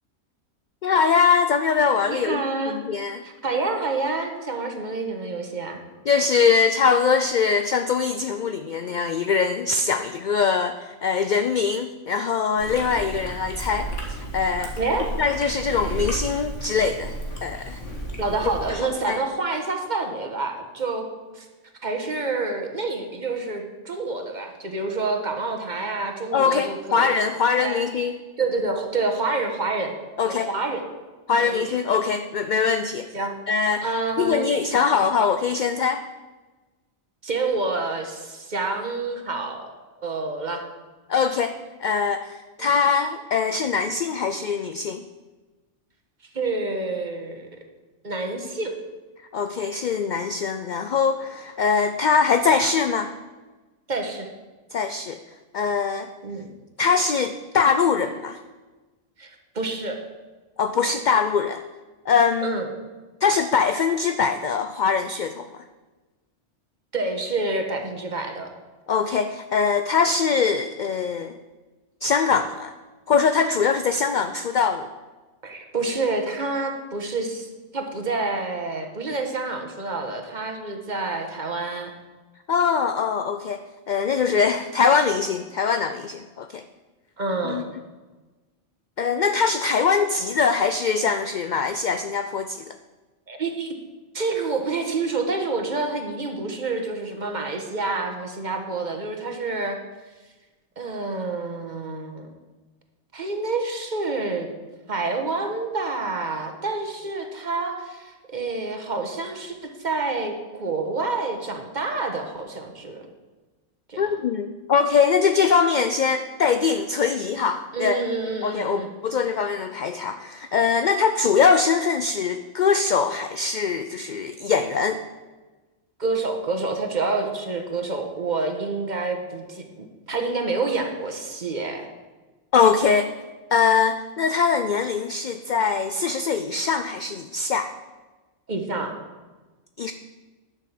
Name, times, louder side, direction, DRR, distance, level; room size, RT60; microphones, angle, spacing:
voice 1, 0.8-2.4 2.7-3.2 6.1-14.8 15.2-17.2 17.4-17.8 18.7-19.2 26.3-28.1 30.2-30.5 31.3-33.1 33.5-33.9 34.2-36.0 41.1-45.0 49.3-53.1 54.7-55.2 55.5-56.1 56.8-58.4 60.6-61.6 62.1-62.6 63.2-65.5 68.9-71.3 72.0-72.7 73.1-74.9 82.5-86.6 87.4-87.6 89.0-92.7 114.0-118.0 118.4-125.0 132.5-133.1 133.5-137.7 139.8-139.9, left 6 dB, 55° left, 9 dB, 0.5 m, -22 dB
voice 2, 2.1-2.8 3.2-5.8 14.8-15.0 18.2-21.1 21.3-21.5 21.8-27.2 27.6-27.9 28.4-29.9 30.2-30.8 31.4-31.7 33.1-33.4 33.8-34.5 37.2-39.7 40.0-40.6 42.6-42.7 46.3-47.5 48.0-48.7 53.9-54.3 56.2-56.5 59.2-60.0 62.4-62.7 66.9-68.5 75.4-81.9 87.2-87.6 93.3-93.7 94.1-99.8 100.8-102.3 103.1-104.5 104.9-113.1 113.9-114.2 117.7-118.9 126.0-131.9 138.5-138.9, right 3 dB, 40° right, 4 dB, 1.4 m, -28 dB
Chewing mastication, 12.6-18.7, right 1 dB, 85° left, 2.1 m, -33 dB
11.0 x 6.3 x 7.5 m, 1.2 s
omnidirectional pair, 1.2 m